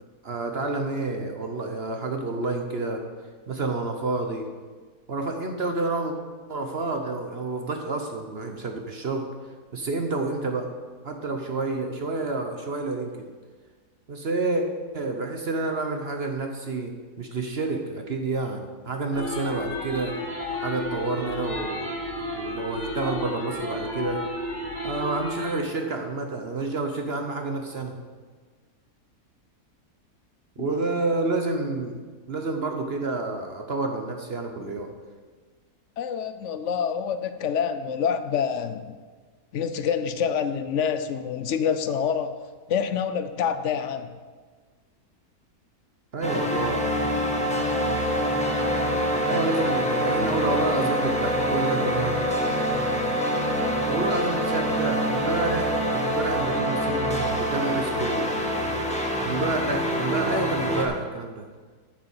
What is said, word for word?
اتعلم ايه والله، حاجات اونلاين كده مثلا وانا فاضي. وانا فاضي امتى ودي انا وانا فاضي، انا ما بفضاش اصلا بسبب الشغل. بس امتى وامتى بقى، حتى لو شويه شويه شويه قليلين كده. بس ايه، بحس ان انا بعمل حاجه لنفسي مش للشركه اكيد، يعني حاجه لنفسي انا بعد كده، حاجه تطورني انا و- ولو هشتغل بره مصر بعد كده. انا ما بعملش حاجه للشركه عامه، انا ماليش دعوه بالشركه، اهم حاجه نفسي انا. ولازم لازم برضو كده اطور من نفسي يعني كل يوم. ايوه يا ابني والله هو ده الكلام. الواحد بقى نفسه كده نشتغل للناس ونسيب نفسنا ورا. احنا اولى بالتعب ده يا عم. ايوه ايوه، هو لازم احنا اولى والله العظيم بالتعب كلنا. والله العظيم نفسي اعمل كده. امبارح امبارح لما جيت من السينما قدام الناس كله، امبارح امبارح ايوه كان امبارح الكلام ده.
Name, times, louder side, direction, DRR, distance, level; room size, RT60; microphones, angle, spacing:
voice 1, 0.2-3.0 3.5-4.5 5.1-6.2 6.5-9.3 9.7-10.7 11.0-13.3 14.1-14.6 14.9-20.2 20.6-24.2 24.8-27.9 30.6-32.0 32.3-34.9 46.1-46.9 49.2-52.2 53.8-58.3 59.2-61.5, right 3 dB, 45° right, 4 dB, 0.9 m, -29 dB
sound 1, 19.1-25.5, left 1 dB, 45° left, 4.1 m, -32 dB
voice 2, 36.0-39.0 39.5-44.1, left 7 dB, 65° left, 11 dB, 0.8 m, -27 dB
sound 2, 46.2-60.9, equal, 5° left, 1.2 m, -25 dB
8.9 x 6.8 x 7.2 m, 1.5 s
omnidirectional pair, 1.7 m